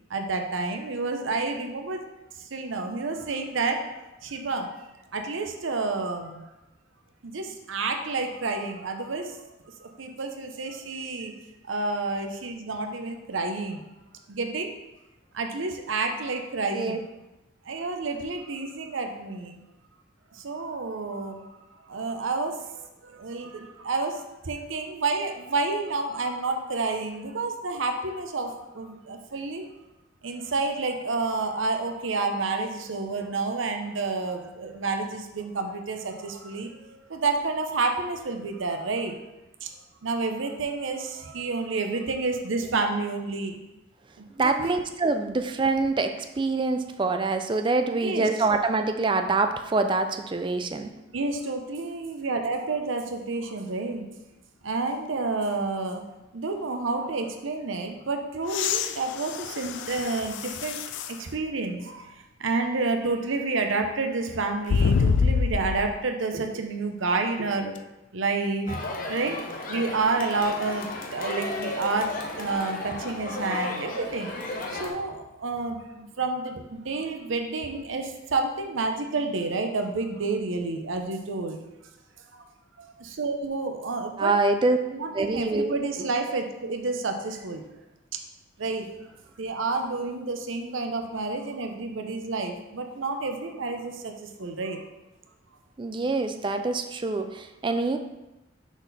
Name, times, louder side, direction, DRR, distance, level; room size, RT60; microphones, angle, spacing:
voice 1, 0.1-2.0 2.4-3.8 4.2-4.7 5.1-6.5 7.2-11.3 11.6-13.9 14.3-14.7 15.3-17.0 17.6-19.6 20.3-21.5 21.9-22.6 23.0-29.7 30.2-39.1 39.6-39.7 40.0-43.6 44.2-44.7 47.9-48.3 51.1-54.1 54.6-56.0 56.3-60.8 61.1-62.1 62.4-67.7 68.1-68.8 69.1-69.4 69.7-81.6 82.3-82.4 82.8-84.3 84.9-87.6 88.6-88.9 89.4-94.8, right 3 dB, 85° right, 4 dB, 0.7 m, -29 dB
voice 2, 44.4-50.9 84.2-84.8 85.1-85.7 86.0-86.1 95.8-98.0, right 3 dB, 25° right, 7 dB, 0.3 m, -25 dB
sound 1, 58.5-61.2 61.9-62.0 64.7-65.9 67.8-67.9, left 5 dB, 70° left, 0.3 m, -26 dB
Crowd, 68.7-74.9, left 2 dB, 45° left, 0.7 m, -34 dB
6.1 x 4.1 x 4.0 m, 0.98 s
head